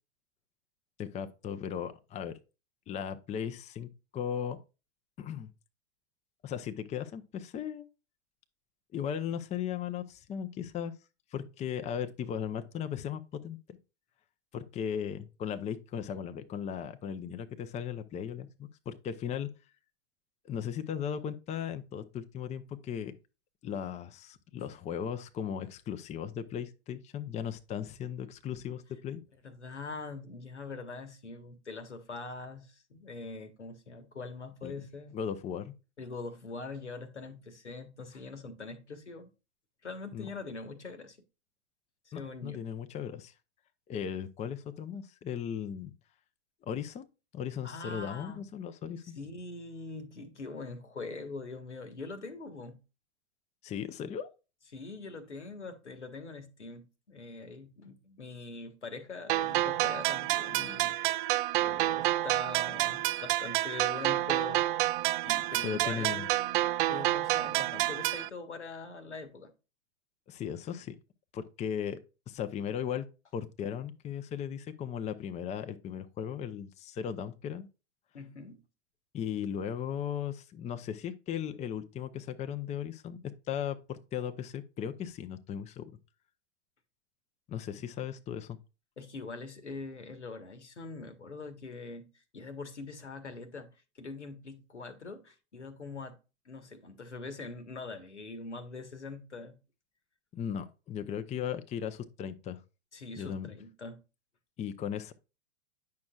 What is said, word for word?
Te capto, pero a ver, la Play cinco, o sea, si te quedas en P C, igual no sería mala opción, quizás, porque, a ver, tipo, armarte una P C más potente, porque con la Play, con, o sea, con la Play, con la, con el dinero que te sale en la Play o la Xbox, porque al final, no sé si te has dado cuenta en todo este último tiempo que las, los juegos como exclusivos de PlayStation ya no están siendo exclusivos de Play. ¿Verdad? Ya, ¿verdad? Sí, de las sofás, eh, ¿cómo se llama? ¿Cuál más puede ser? God of War. El God of War y ahora están en P C, entonces ya no son tan exclusivos. Realmente ya No, no tiene mucha gracia, no, según no yo. tiene mucha gracia. El, ¿cuál es otro más? El Horizon. Horizon Zero Dawn, ¿no Ah, son los Horizons? sí, qué, qué buen juego, Dios mío. Yo lo tengo, po. Sí, ¿en serio? Sí, yo lo tengo, hasta- lo tengo en Steam. Eh, ahí, mi pareja lo juega también y está bastante bueno el juego. Y, pero Pero igual, tiene. eh, ¿cómo se llama? Es bastante pesadito para la época. Sí, eso sí. Porque, o sea, primero igual portearon, que se le dice como la primera, el primer juego, el Zero Dawn que era. Ujú. Y luego, s- no sé si es que el, el último que sacaron de Horizon está porteado a P C. Creo que sí, no estoy muy seguro. No sé si sabes tú eso. Es que igual es, eh, el Horizon, me acuerdo que ya de por sí pesaba caleta. Creo que en Play cuatro iba como a no sé cuántos F P S, no debe ir más de sesenta. No, yo creo que iba que irá a sus treinta. Sí, Yo sus también. treinta. Y con esa.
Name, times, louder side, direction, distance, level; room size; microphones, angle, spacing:
voice 1, 1.0-2.4 2.9-4.6 5.2-5.5 6.4-7.8 8.9-10.9 11.3-13.6 14.5-19.5 20.4-23.1 23.6-29.2 34.6-34.7 35.1-35.7 40.1-40.3 42.1-43.3 43.9-45.9 46.7-47.1 47.3-49.2 53.6-54.3 65.6-66.3 70.3-71.0 71.3-72.0 72.3-73.1 73.3-77.7 79.1-86.0 87.5-88.6 100.3-102.6 103.2-103.5 104.6-105.1, left 8 dB, 20° left, 0.7 m, -37 dB
voice 2, 29.4-35.2 36.0-39.3 39.8-41.2 42.0-42.6 47.6-48.5 49.0-52.8 54.7-64.6 65.2-69.5 78.1-78.6 89.0-93.7 94.0-96.2 96.4-99.6 102.9-104.0, left 3 dB, 85° left, 1.4 m, -43 dB
sound 1, 59.3-68.3, right 15 dB, 50° right, 0.4 m, -29 dB
9.4 x 6.1 x 2.4 m
figure-of-eight pair, 100°, 34 cm